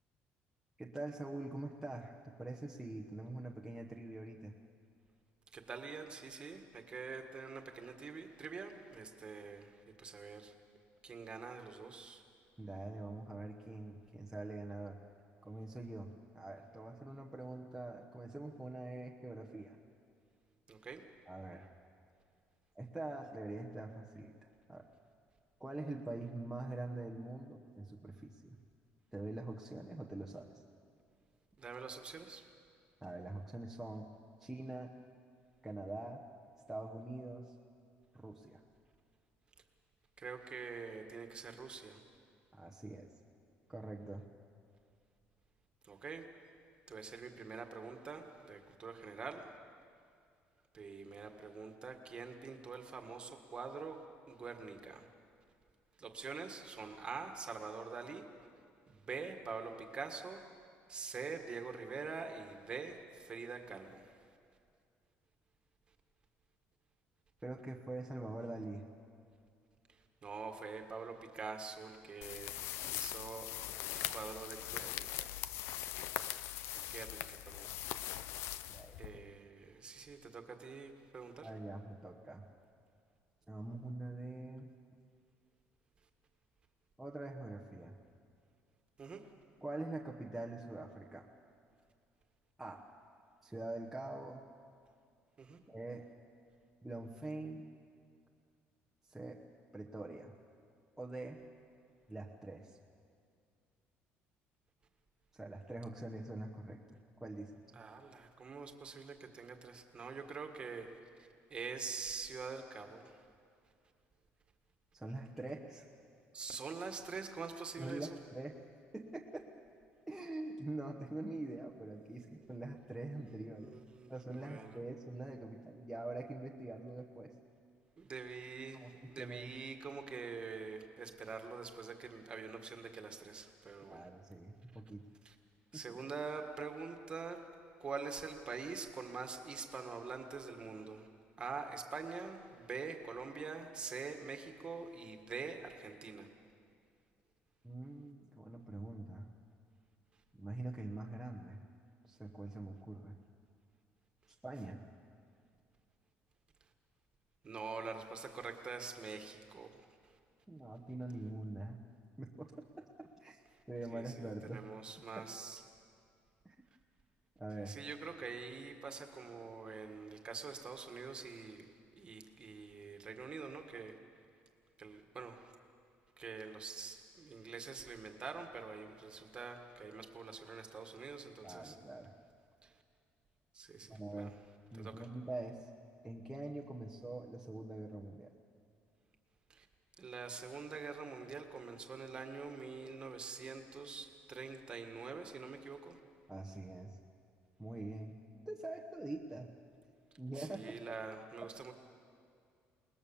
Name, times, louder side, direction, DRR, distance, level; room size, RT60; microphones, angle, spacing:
voice 1, 0.8-4.6 12.6-15.0 15.4-16.1 16.3-19.8 21.3-21.7 22.7-24.3 24.7-24.9 25.6-28.6 29.1-30.6 33.0-34.1 34.4-34.9 35.6-36.2 36.7-37.5 38.1-38.6 42.5-43.1 43.7-44.3 67.4-68.8 72.8-72.9 78.7-79.0 81.4-82.5 83.5-84.7 87.0-87.9 89.6-91.3 92.6-92.8 93.4-94.4 95.7-96.0 96.8-97.6 99.0-99.4 99.7-100.3 101.0-101.4 102.1-102.8 105.3-107.5 114.9-115.9 117.8-118.6 118.9-119.5 120.1-123.8 124.1-127.3 128.7-129.5 133.8-135.0 135.7-136.0 147.6-149.3 150.3-151.6 152.0-153.2 154.4-154.8 160.5-161.8 162.2-163.4 163.7-164.6 165.2-165.3 166.4-166.6 167.4-167.8 181.4-182.1 183.9-184.4 184.7-185.7 186.0-188.4 196.3-197.0 197.6-198.2 198.5-199.5 200.2-200.8, right 2 dB, 5° right, -2 dB, 1.1 m, -44 dB
voice 2, 5.5-10.5 11.0-12.2 20.7-21.0 31.6-32.5 40.2-42.0 45.8-46.2 46.9-49.5 50.7-55.1 56.0-58.2 58.9-60.4 60.9-64.1 69.9-73.5 73.9-75.3 76.9-77.8 79.0-81.5 89.0-89.2 95.4-95.6 107.7-113.2 116.3-118.1 122.5-122.6 123.2-124.1 124.4-124.8 128.0-134.1 135.2-135.3 135.7-137.4 137.8-141.1 141.4-146.3 157.4-160.1 163.9-165.6 167.6-171.7 172.0-174.0 174.8-175.5 176.2-181.7 182.6-182.7 183.5-184.3 184.7-185.1 189.5-189.7 190.0-196.0 200.3-201.7, right 5 dB, 25° right, 5 dB, 1.7 m, -45 dB
sound 1, 72.2-79.4, left 13 dB, 75° left, 0.7 m, -41 dB
28.5 x 20.0 x 7.2 m, 2.3 s
cardioid pair, 170°, 4 cm